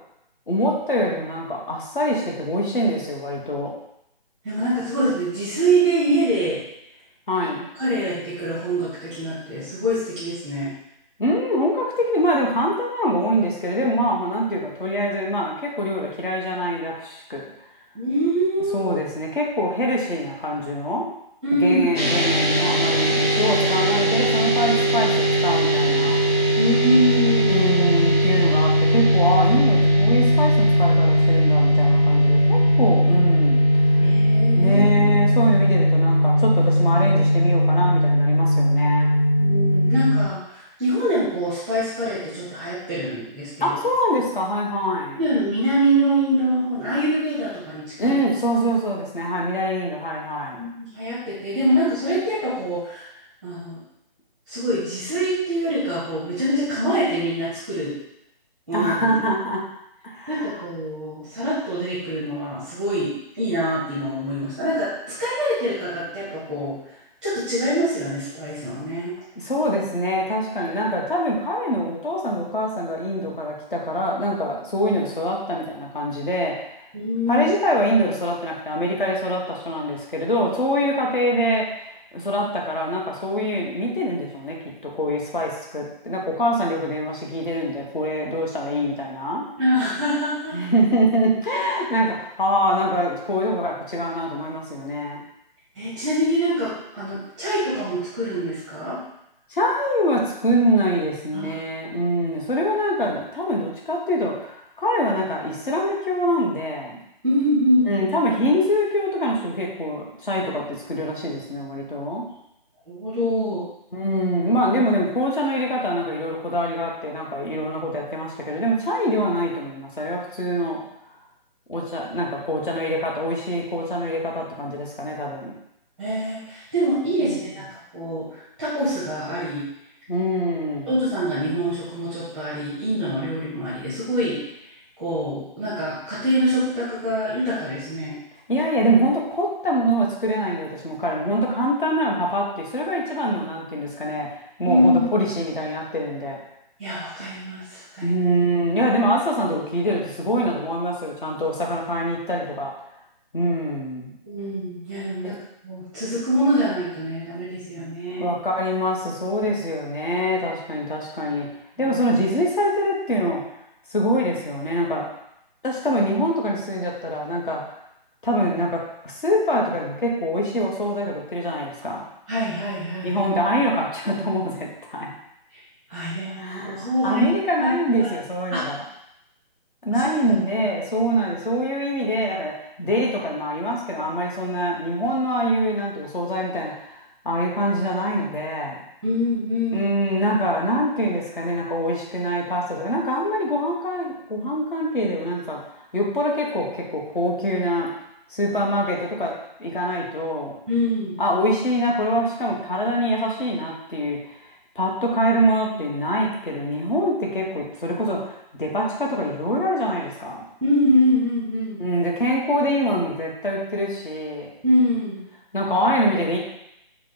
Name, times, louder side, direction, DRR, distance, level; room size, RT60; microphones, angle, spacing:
voice 1, 0.5-3.7 7.3-7.7 11.2-17.5 18.7-21.0 21.6-26.1 27.5-33.6 33.9-34.0 34.6-39.1 43.6-45.2 48.0-50.6 58.7-59.6 60.0-60.5 69.4-76.5 77.3-84.6 84.9-89.4 90.5-95.2 99.5-107.0 107.8-112.2 113.9-120.8 121.7-125.5 127.2-127.5 130.1-130.9 138.5-144.3 144.6-146.4 148.0-152.7 153.3-154.1 155.2-155.4 158.2-161.5 161.8-163.4 163.9-165.0 165.6-167.6 168.2-172.0 173.0-175.1 176.4-178.8 179.8-182.5 182.8-187.0 187.2-188.8 189.7-195.6 195.9-197.9 198.3-199.3 199.6-200.5 201.2-204.2 204.7-210.4 211.8-214.5 215.5-216.4, equal, 60° left, -2 dB, 1.2 m, -24 dB
voice 2, 4.4-6.6 7.8-10.7 17.9-18.9 21.4-22.1 26.6-27.7 34.0-35.1 39.4-43.8 45.2-48.1 50.6-53.1 53.4-53.8 54.5-57.9 58.7-59.2 60.3-66.8 67.2-69.2 76.9-77.5 89.6-90.6 95.8-99.0 101.3-101.6 107.2-108.0 112.9-113.6 126.0-129.7 130.9-134.4 135.0-138.2 144.6-145.0 146.8-148.1 154.3-158.3 161.8-162.0 172.3-173.2 175.9-177.2 177.6-177.7 178.0-178.1 178.5-178.6 180.0-180.3 189.0-189.9 200.7-201.1 210.6-211.8 214.6-215.2, equal, ahead, -10 dB, 0.6 m, -24 dB
sound 1, 22.0-40.3, equal, 90° left, 1.3 m, -18 dB
4.9 x 2.3 x 3.8 m, 0.80 s
figure-of-eight pair, 145°, 29 cm